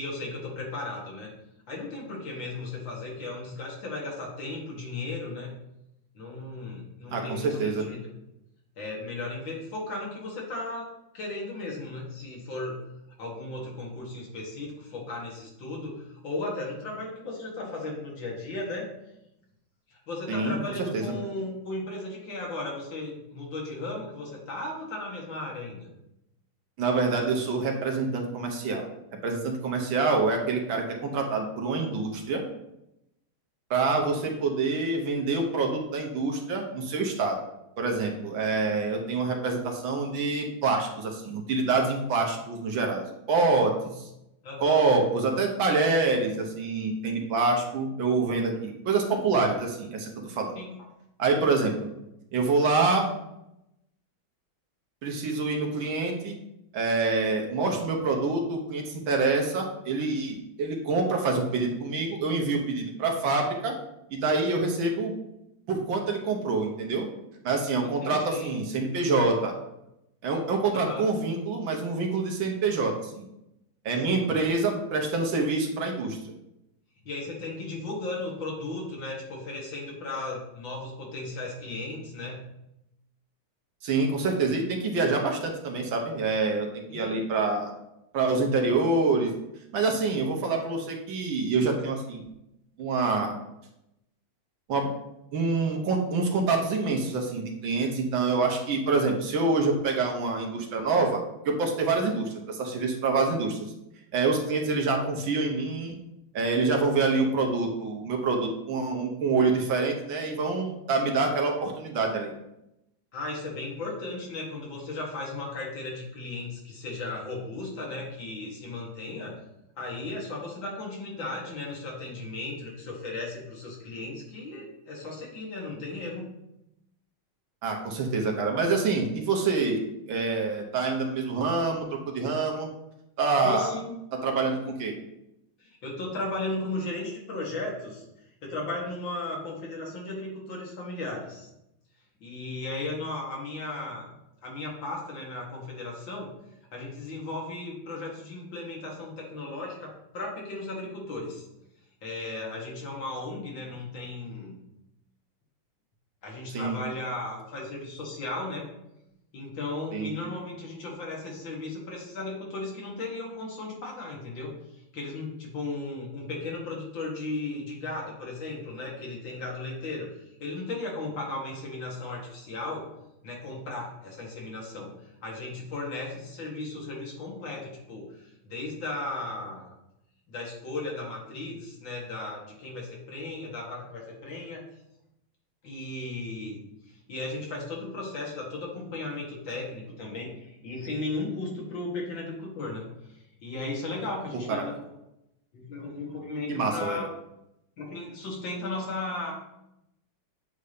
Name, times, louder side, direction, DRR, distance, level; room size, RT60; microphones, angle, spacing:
voice 1, 0.0-1.3 1.7-5.5 6.2-8.1 8.8-10.9 11.1-12.8 13.2-18.9 19.9-25.9 43.8-43.9 44.4-44.8 50.5-50.9 67.8-68.6 70.7-71.1 74.0-74.3 77.1-82.4 86.9-87.3 113.1-119.4 119.8-126.3 133.4-133.9 135.6-138.1 138.4-141.5 142.2-144.1 144.4-146.4 146.7-151.5 152.0-154.6 156.2-158.7 159.3-164.6 164.9-172.9 173.2-179.7 180.3-184.6 185.6-186.6 187.1-192.8 193.1-194.7 195.5-197.1 197.8-199.3, left 2 dB, 70° left, -2 dB, 2.2 m, -36 dB
voice 2, 7.1-7.9 20.3-20.6 20.9-21.0 26.8-32.4 33.7-37.4 37.8-44.1 44.6-50.5 51.2-51.9 52.3-53.1 55.0-56.4 56.7-63.7 64.1-65.1 65.7-67.1 67.4-69.5 70.2-73.3 73.8-76.2 83.8-87.7 88.1-89.3 89.7-92.2 92.8-93.3 94.7-94.9 95.3-103.6 104.1-106.0 106.3-112.3 127.6-129.8 130.1-132.7 133.2-133.7 134.1-135.0 156.5-156.8 159.9-160.1 194.6-194.7 196.5-197.1, right 3 dB, 75° right, 2 dB, 1.7 m, -26 dB
8.0 x 2.8 x 5.0 m, 0.84 s
omnidirectional pair, 2.2 m